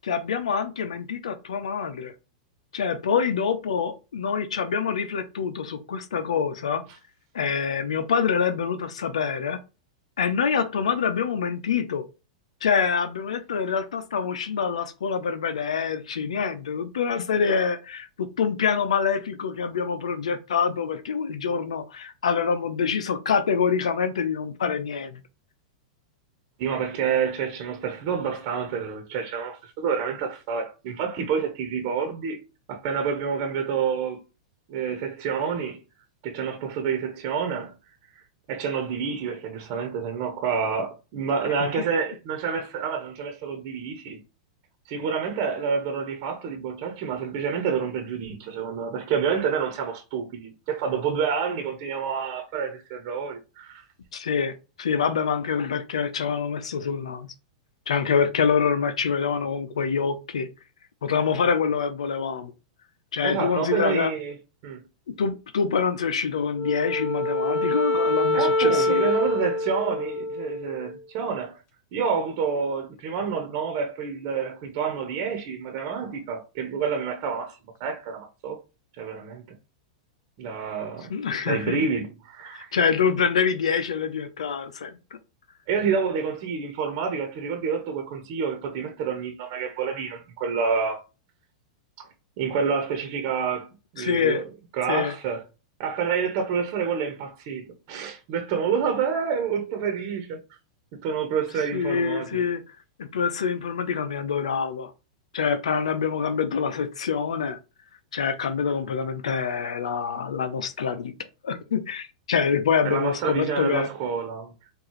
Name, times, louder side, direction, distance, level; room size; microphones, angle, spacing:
voice 1, 0.0-2.1 2.7-6.8 7.3-9.6 10.2-12.0 12.6-25.2 54.1-57.3 57.9-60.5 61.0-62.5 63.1-64.1 65.2-69.1 81.1-81.8 82.5-84.9 94.0-94.4 94.9-95.1 101.7-102.6 103.0-104.9 105.3-107.6 108.1-111.1 111.4-113.9, left 6 dB, 85° left, 0.7 m, -26 dB
voice 2, 26.6-32.4 32.7-34.2 34.7-35.8 36.2-37.7 38.1-38.2 38.5-44.2 44.9-53.8 63.2-64.3 64.6-64.8 68.3-71.6 71.9-78.6 78.9-79.4 80.4-81.1 81.4-82.8 85.7-91.0 92.0-92.1 92.4-94.4 94.8-95.4 95.8-100.4 100.9-102.4 112.8-114.5, right 6 dB, 50° right, 1.1 m, -28 dB
Wind instrument woodwind instrument, 66.5-71.0, left 1 dB, 35° left, 1.8 m, -25 dB
4.6 x 2.6 x 3.1 m
hypercardioid pair, 120°, 3 cm